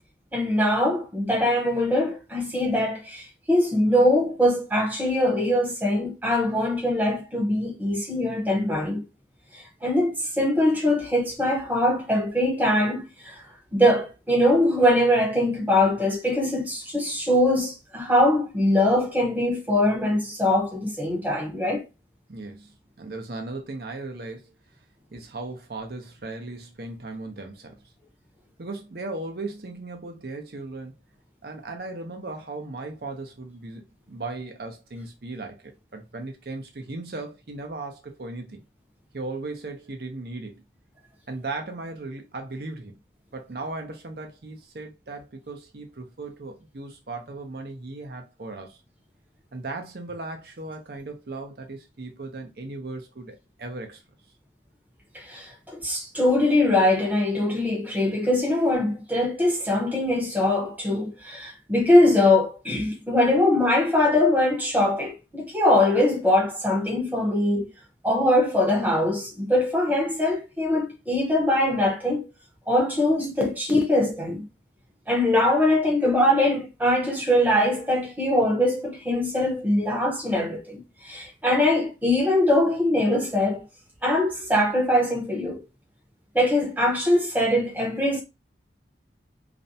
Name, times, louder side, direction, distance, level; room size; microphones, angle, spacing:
voice 1, 0.3-9.0 9.8-13.4 13.7-21.8 55.1-67.7 68.0-72.3 72.7-74.4 75.1-83.6 84.0-85.6 86.3-88.2, left 1 dB, 10° right, 0.7 m, -22 dB
voice 2, 22.3-24.5 25.1-27.7 28.6-30.9 31.4-38.6 39.1-40.6 41.3-42.9 43.3-48.8 49.5-54.0, right 2 dB, 60° right, 0.6 m, -37 dB
2.5 x 2.1 x 2.7 m
head